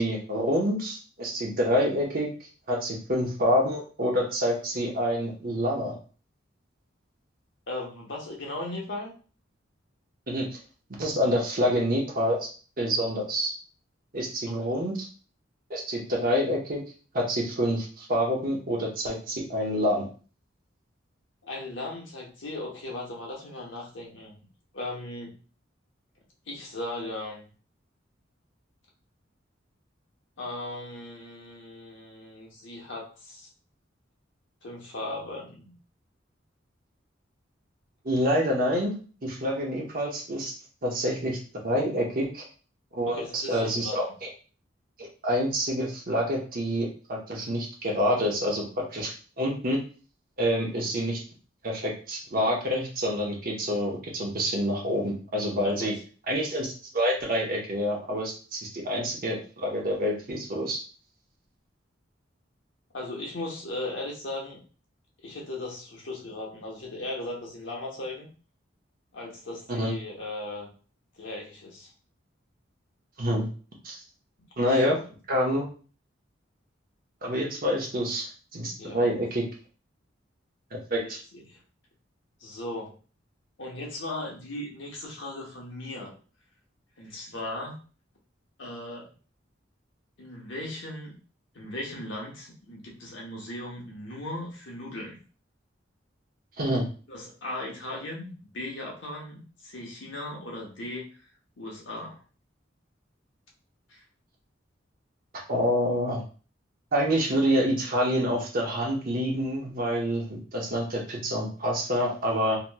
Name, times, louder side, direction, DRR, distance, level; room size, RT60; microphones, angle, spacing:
voice 1, 0.0-5.9 10.3-10.5 11.0-12.4 12.8-13.5 14.1-15.1 15.7-16.8 17.1-20.1 38.0-40.5 40.8-41.4 41.6-42.5 42.9-44.3 45.0-48.6 48.9-49.8 50.4-51.2 51.6-55.9 56.3-60.8 69.7-69.9 73.2-73.5 73.8-74.0 74.6-75.0 75.3-75.7 77.2-79.4 80.7-81.2 96.6-96.9 105.5-106.2 106.9-112.6, equal, 50° right, -1 dB, 0.9 m, -27 dB
voice 2, 7.7-9.1 14.5-14.6 21.4-24.4 24.7-25.3 26.5-27.5 30.4-33.5 34.6-35.8 43.1-44.0 55.6-55.9 62.9-64.6 65.2-68.3 69.1-70.7 71.2-71.9 74.7-75.0 78.8-79.0 81.1-81.2 81.5-81.6 82.4-83.0 83.6-86.1 87.0-87.8 88.6-89.1 90.2-91.2 91.5-95.2 97.1-101.1 101.6-102.2 103.9-104.0, left 2 dB, 75° left, -1 dB, 0.9 m, -37 dB
2.9 x 2.9 x 2.2 m, 0.38 s
head